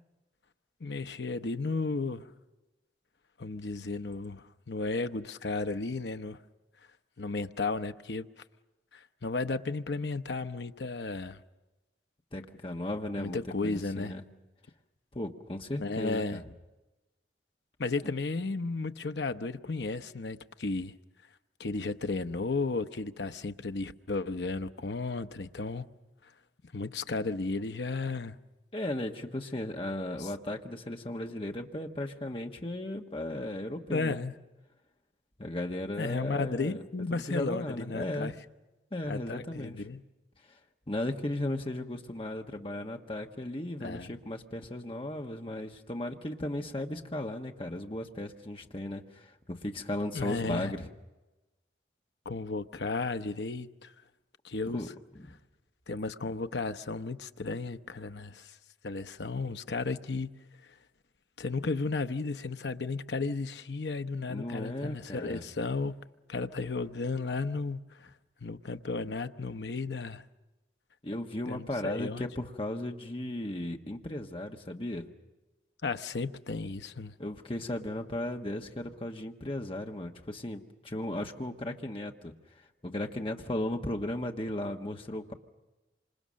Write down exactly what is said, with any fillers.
mexer ali no, vamos dizer, no, no ego dos caras ali, né? No, no mental, né? Porque não vai dar para implementar muita, Técnica nova, né? muita Muita coisa coisa, assim, né? né? Pô, com certeza, cara. É, mas ele também, muito jogador, ele conhece, né? Tipo, que, que ele já treinou, que ele tá sempre ali jogando contra. Então, muitos caras ali, ele já. É, né? Tipo assim, a- o ataque da seleção brasileira é praticamente é, europeu, né? É, A é Real Madrid galera e faz tudo que joga Barcelona lá, ali no né? ataque. É, é, Ataque exatamente. ali. Nada que ele já não esteja acostumado a trabalhar no ataque ali, vai mexer com umas peças novas, mas tomara que ele também saiba escalar, né, cara? As boas peças que a gente tem, né? Não fique escalando só os bagre. É, convocar direito. Que os, Com- tem umas convocação muito estranha, cara, na seleção. Os caras que você nunca viu na vida, você não sabia nem que o cara existia, aí do nada o Não cara tá é, na cara. seleção, o cara tá jogando lá no, no campeonato, no meio da. Eu vi uma Eu não parada sei que é onde. por causa de empresário, sabia? Ah, sempre tem isso, né? Eu fiquei sabendo uma parada dessa que era por causa de empresário, mano. Tipo assim, tinha um, acho que o Craque Neto. O Craque Neto falou no programa dele lá, mostrou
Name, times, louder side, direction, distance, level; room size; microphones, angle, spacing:
voice 1, 0.8-2.3 3.4-6.4 7.2-8.3 8.9-11.4 13.2-14.1 15.8-16.4 17.8-20.9 21.6-25.9 26.7-28.4 30.2-30.3 33.9-34.3 36.0-38.3 39.1-40.0 43.8-44.1 50.1-50.7 52.2-53.9 54.4-54.8 55.9-58.6 58.8-60.3 61.4-66.0 66.3-68.1 68.4-70.2 71.5-72.3 75.8-77.1, left 3 dB, 75° left, 0.8 m, -34 dB
voice 2, 12.3-14.2 15.1-16.4 28.7-34.2 35.4-36.8 37.1-38.3 38.9-39.8 40.9-50.9 54.7-54.9 55.1-55.3 64.3-65.4 71.0-75.1 77.2-82.3 82.8-85.3, left 1 dB, 30° left, 1.3 m, -36 dB
27.0 x 26.0 x 6.4 m
head